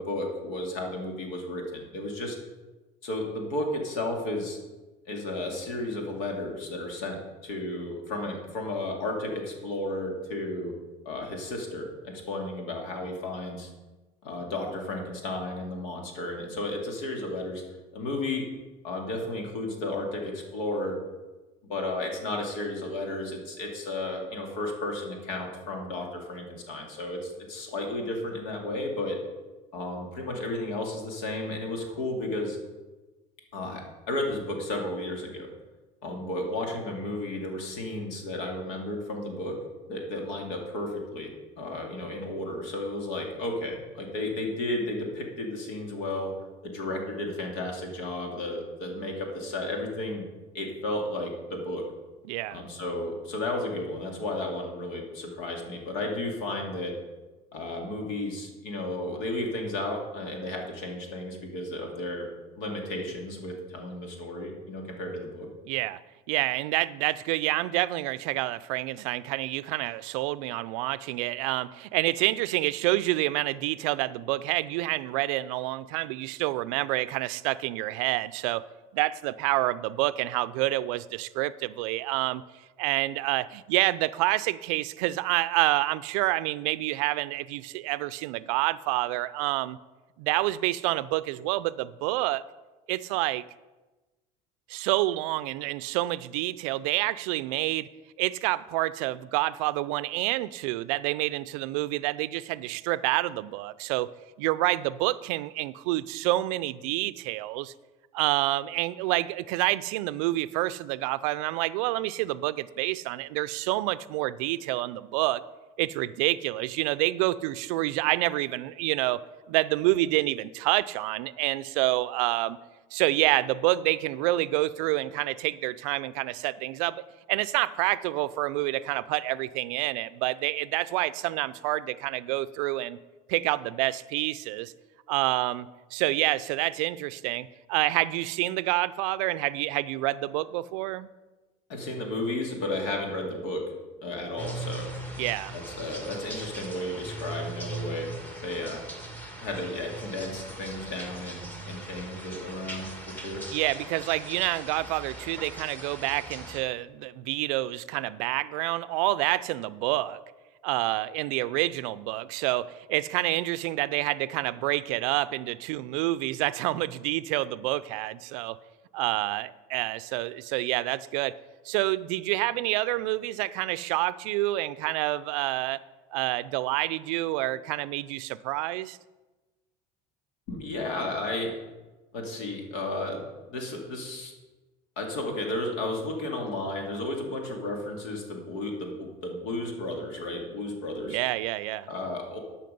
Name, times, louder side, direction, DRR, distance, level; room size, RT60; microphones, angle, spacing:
voice 1, 0.0-2.4 3.0-4.6 5.1-10.7 11.1-13.7 14.2-17.6 17.9-18.5 18.8-21.0 21.7-29.2 29.7-32.6 33.5-35.5 36.0-39.6 39.9-41.3 41.6-46.3 46.6-50.2 50.5-51.8 52.5-56.9 57.5-62.3 62.6-65.5 141.7-143.6 144.0-144.9 145.5-148.1 148.4-148.8 149.4-153.4 180.5-181.5 182.1-184.3 185.0-191.2 191.9-192.4, left 2 dB, 80° left, 2 dB, 2.3 m, -33 dB
voice 2, 52.3-52.6 65.7-66.0 66.3-78.6 78.9-82.4 82.8-89.8 90.2-92.5 92.9-93.4 94.7-97.9 98.2-104.1 104.4-107.7 108.1-115.4 115.8-119.2 119.5-122.6 122.9-127.0 127.3-133.0 133.3-134.7 135.1-141.1 145.2-145.6 153.5-160.2 160.6-168.6 168.9-171.3 171.7-175.8 176.1-179.0 191.1-191.9, right 18 dB, 85° right, 16 dB, 0.4 m, -28 dB
sound 1, 144.4-156.6, right 2 dB, 10° left, 1.7 m, -40 dB
12.0 x 5.7 x 5.3 m, 1.2 s
supercardioid pair, 100°, 17 cm